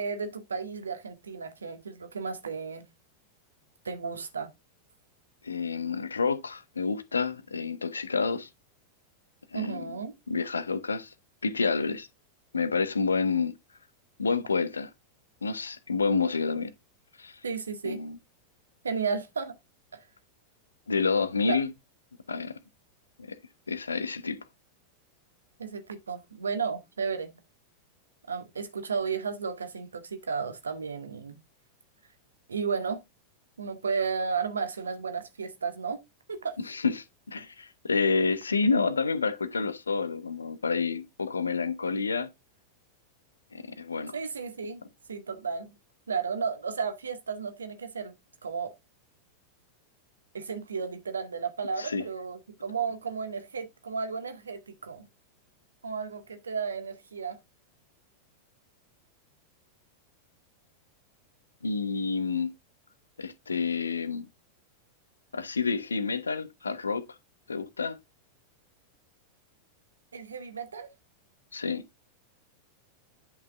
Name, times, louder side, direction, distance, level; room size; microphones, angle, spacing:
voice 1, 0.0-2.8 3.8-4.5 9.5-10.1 17.4-18.0 18.8-19.6 19.9-20.0 21.5-21.6 25.6-27.4 28.3-31.4 32.5-33.0 33.6-36.0 36.3-36.6 44.1-44.8 45.1-45.7 46.1-48.1 48.4-48.7 50.3-55.1 55.8-57.4 70.1-70.9, right 5 dB, 70° right, 1.8 m, -33 dB
voice 2, 5.4-8.5 9.5-10.0 10.3-11.1 11.4-12.1 12.5-13.6 14.2-14.9 15.4-16.7 17.2-17.4 17.8-18.2 20.9-21.7 22.3-22.6 23.2-23.4 23.7-24.4 36.7-42.3 43.5-44.1 51.8-52.0 61.6-62.5 63.2-64.3 65.3-67.0 67.5-68.0 71.5-71.8, left 4 dB, 75° left, 0.9 m, -29 dB
10.5 x 5.7 x 3.7 m
figure-of-eight pair, 90°, 0 cm